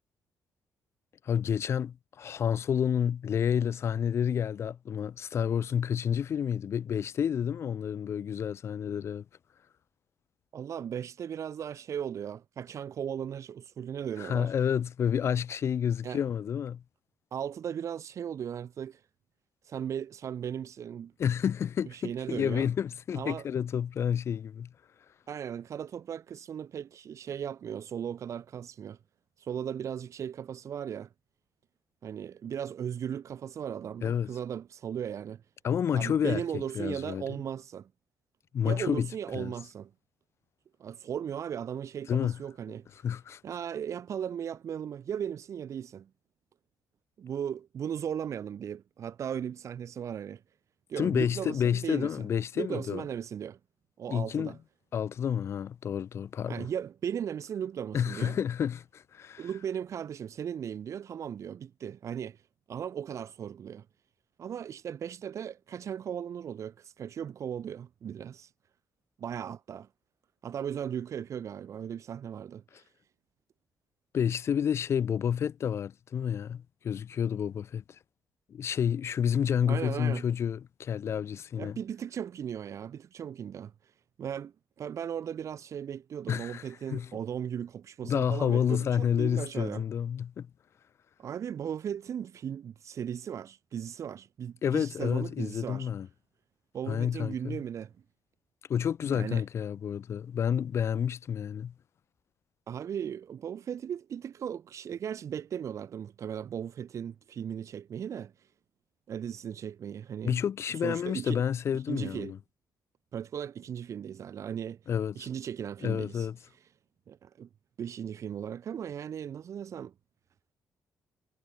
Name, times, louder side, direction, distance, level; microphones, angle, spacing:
voice 1, 1.2-9.2 14.2-16.8 21.2-24.7 34.0-34.3 35.6-37.2 38.5-39.1 39.3-39.5 42.1-42.4 43.0-43.4 51.0-53.0 54.1-54.5 54.9-56.7 57.9-59.5 74.1-78.0 78.5-81.8 86.3-86.6 86.9-87.1 88.0-90.5 94.6-96.1 96.9-97.6 98.7-101.7 110.2-112.4 114.9-115.3 115.8-116.4, left 8 dB, 45° left, 0.4 m, -29 dB
voice 2, 10.5-14.5 16.0-16.2 17.3-19.0 19.6-21.1 21.9-22.7 23.1-23.4 25.3-29.0 29.4-31.1 32.0-35.4 35.9-37.9 38.6-39.9 40.8-42.8 43.4-46.1 47.2-50.4 50.9-52.3 52.6-53.6 54.0-54.6 56.4-58.4 59.4-62.4 62.7-63.8 64.4-68.5 69.2-69.9 70.4-72.8 79.7-80.2 81.6-83.7 84.2-89.8 91.2-95.9 96.7-97.9 99.1-99.4 102.7-108.3 109.1-110.3 110.8-111.4 111.9-112.3 113.1-114.8 115.1-116.3 117.1-117.5 117.8-119.9, right 8 dB, 50° right, 1.3 m, -37 dB
cardioid pair, 130°, 7 cm